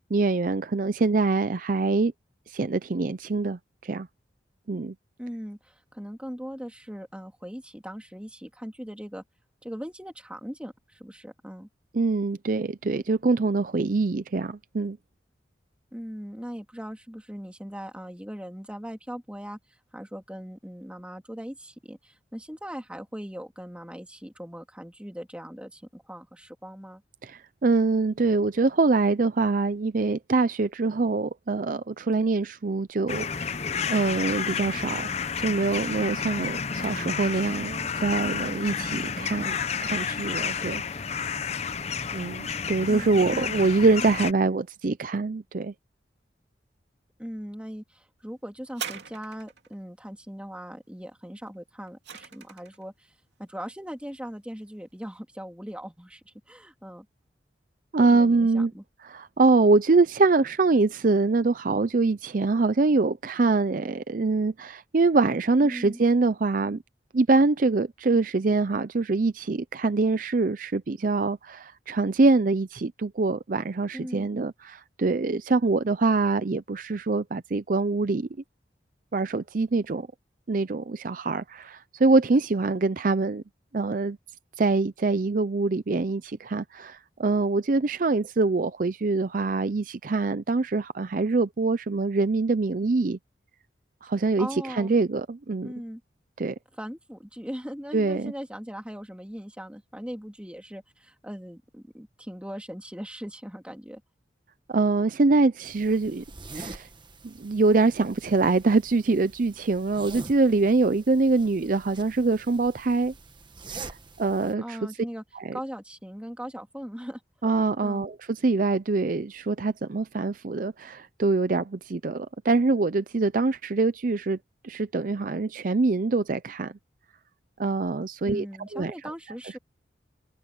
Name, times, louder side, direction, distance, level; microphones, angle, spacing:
voice 1, 0.1-2.1 2.5-4.1 4.7-4.9 11.9-15.0 27.2-33.6 33.9-35.1 35.4-40.8 42.1-45.7 57.9-58.7 59.0-66.8 67.1-78.3 79.1-80.1 80.5-83.4 83.7-84.2 84.6-93.2 94.0-95.7 96.4-96.5 97.9-98.3 104.7-106.2 106.5-106.9 107.2-113.1 113.7-114.8 115.3-115.6 117.4-124.4 124.6-126.7 127.6-128.5 128.7-128.9, right 3 dB, 50° right, 0.5 m, -24 dB
voice 2, 5.2-9.2 9.6-11.7 15.9-19.6 19.9-27.0 42.9-43.5 44.0-44.1 47.2-53.1 53.4-57.1 58.0-58.8 65.6-66.0 73.9-74.3 94.4-94.9 95.6-96.0 96.8-104.0 114.6-115.2 115.5-117.2 117.8-118.1 128.3-129.6, equal, 5° right, 2.8 m, -39 dB
sound 1, 33.1-44.3, left 6 dB, 35° left, 0.8 m, -31 dB
sound 2, 48.7-49.8 51.5-52.8 53.6-53.7, right 7 dB, 80° right, 2.4 m, -40 dB
sound 3, 105.6-114.5, right 3 dB, 25° right, 1.4 m, -45 dB
head